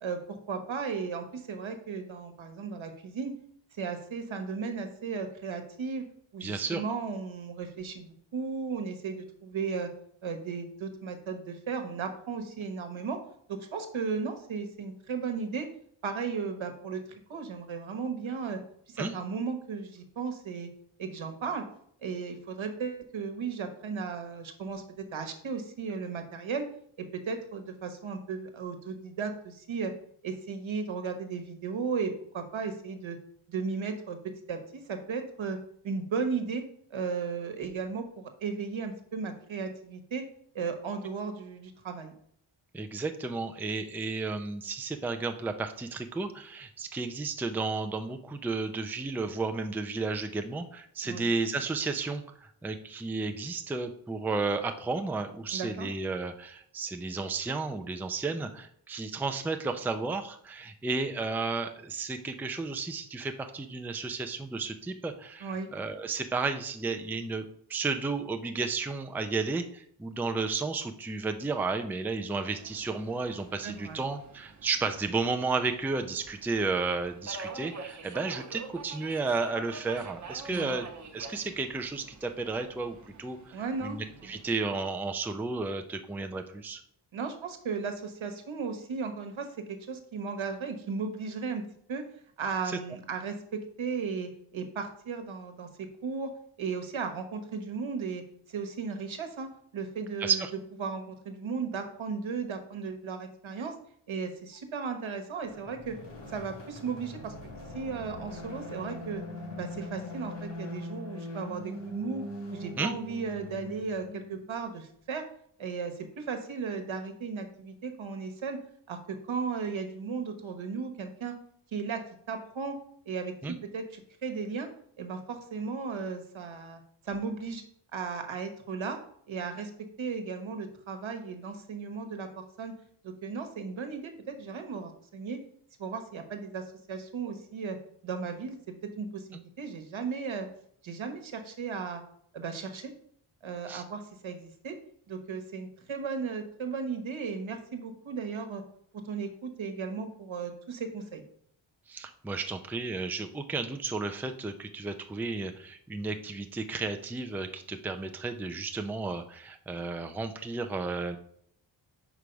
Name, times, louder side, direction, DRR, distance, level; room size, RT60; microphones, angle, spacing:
voice 1, 0.0-3.3 3.7-9.9 10.2-13.2 13.5-15.7 16.0-17.0 17.3-18.6 18.9-20.7 21.0-21.7 22.0-26.7 27.0-29.9 30.2-33.2 33.5-35.6 35.8-40.3 40.5-42.1 51.0-51.3 55.5-55.9 65.4-65.7 73.6-74.0 80.5-80.7 83.5-84.3 87.1-92.1 92.4-96.3 96.6-99.5 99.7-100.4 100.8-103.8 104.1-106.0 106.3-107.3 107.7-109.2 109.5-115.2 115.6-118.6 118.9-121.3 121.7-122.8 123.1-124.7 125.0-126.8 127.0-127.6 127.9-129.0 129.3-132.7 133.0-135.4 135.8-137.8 138.0-140.5 140.8-142.0 142.3-142.9 143.4-144.8 145.1-148.6 148.9-151.2, right 5 dB, 75° right, 6 dB, 1.2 m, -35 dB
voice 2, 6.4-6.8 19.0-19.1 42.7-80.9 81.1-86.8 92.7-92.8 100.2-100.5 112.8-112.9 123.4-123.6 143.7-143.8 151.9-161.2, right 3 dB, 5° right, 6 dB, 0.4 m, -33 dB
Subway metro underground, 72.5-84.5, right 4 dB, 35° right, 0.9 m, -47 dB
sound 1, 105.4-114.6, left 2 dB, 60° left, 1.8 m, -42 dB
5.7 x 4.8 x 5.2 m, 0.66 s
wide cardioid pair, 125°, 48 cm